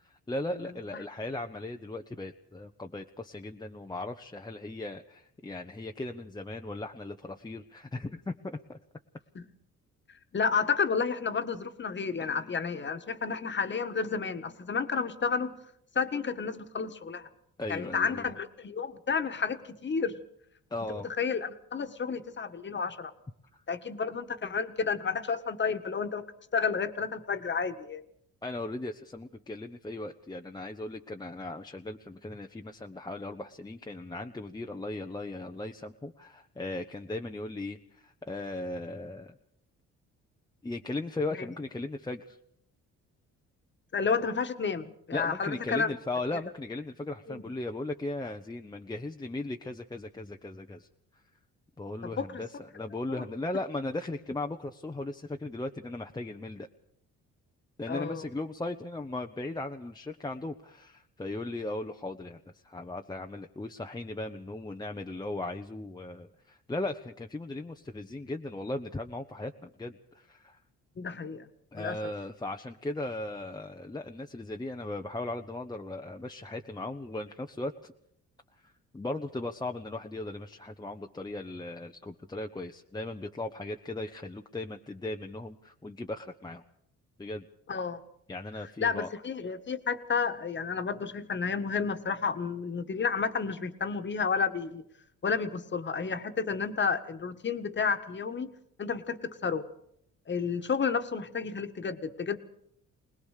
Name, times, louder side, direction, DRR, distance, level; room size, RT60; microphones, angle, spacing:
voice 1, 0.0-8.8 12.2-12.4 17.6-18.3 20.7-21.1 23.5-23.6 28.4-39.3 40.6-42.4 45.1-50.9 51.8-56.7 57.8-70.6 71.7-77.9 78.5-86.6 87.2-87.5 88.3-89.1, left 2 dB, 15° left, 3 dB, 0.9 m, -37 dB
voice 2, 10.3-15.6 15.9-17.3 17.7-20.2 20.9-23.1 23.7-26.2 26.5-28.0 43.9-45.9 47.3-47.4 52.0-52.4 53.1-53.2 57.9-58.2 71.0-71.5 71.7-72.0 87.7-88.0 88.8-94.8 95.2-98.5 98.8-99.7 100.3-102.4, left 5 dB, 40° left, 8 dB, 1.6 m, -31 dB
21.5 x 19.5 x 6.6 m, 0.73 s
cardioid pair, 90°, 30 cm